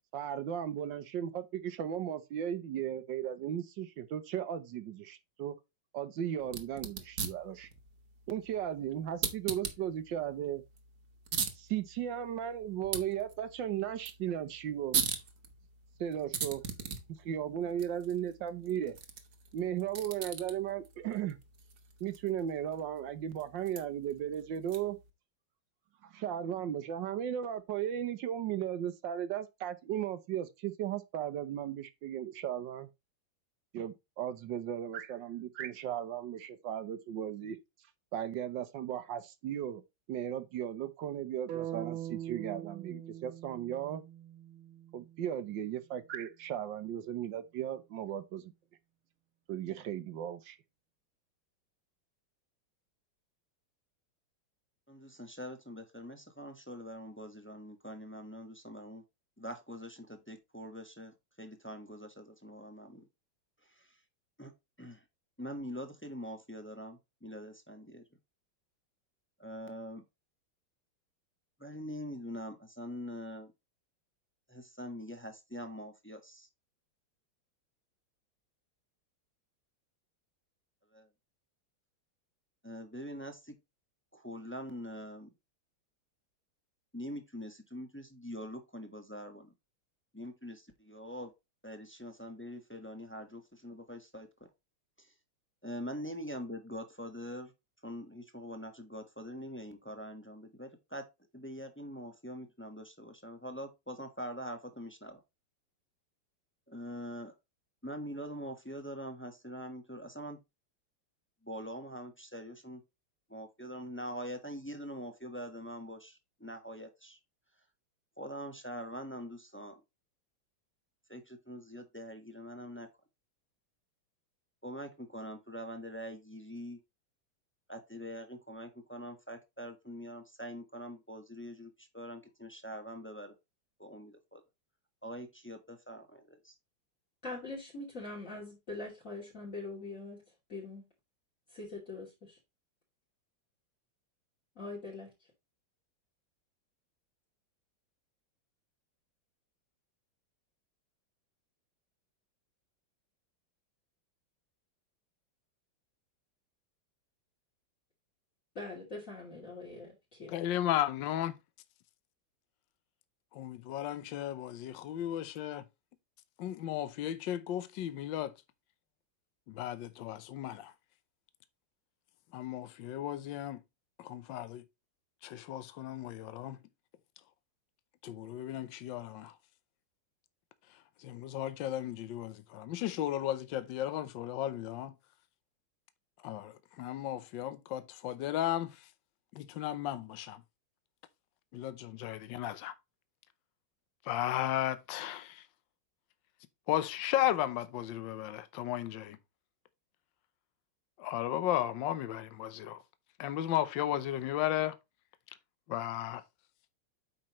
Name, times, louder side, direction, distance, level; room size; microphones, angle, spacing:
voice 1, 0.1-5.6 5.9-7.7 8.3-10.6 11.6-15.0 16.0-16.6 17.1-19.0 19.5-21.4 22.0-25.0 26.1-32.9 33.7-37.6 38.1-39.8 40.1-44.0 44.9-48.5 49.5-50.6, right 10 dB, 70° right, 1.4 m, -36 dB
sound 1, 6.4-25.1, right 6 dB, 55° right, 1.6 m, -41 dB
sound 2, 41.5-45.5, right 11 dB, 85° right, 2.0 m, -42 dB
voice 2, 54.9-59.0 59.4-63.0 63.6-64.0 64.4-64.5 64.8-65.0 65.4-68.0 69.4-70.0 71.6-73.5 74.5-76.5 80.9-81.1 82.6-83.6 84.1-85.3 86.9-89.5 90.1-91.3 91.6-94.5 95.0-95.1 95.6-97.5 97.8-101.0 101.3-105.2 106.7-107.3 107.8-110.4 111.4-112.8 113.3-117.2 118.2-119.8 121.1-122.9 124.6-126.8 127.7-133.3 133.8-134.4 135.0-136.5, equal, 10° left, 0.9 m, -44 dB
voice 3, 137.2-140.2 140.5-140.9 141.5-142.4 144.6-145.1 158.5-160.3, left 2 dB, 40° left, 3.3 m, -43 dB
voice 4, 160.3-161.3 163.3-165.6 166.4-168.3 169.5-170.7 172.3-173.6 174.0-174.6 175.2-176.6 178.0-179.3 181.0-184.9 186.2-188.7 189.3-190.4 191.5-192.7 194.1-195.4 196.7-199.2 201.0-202.8 203.2-204.8 205.7-206.2, left 12 dB, 75° left, 1.4 m, -34 dB
8.6 x 5.6 x 3.0 m
omnidirectional pair, 2.2 m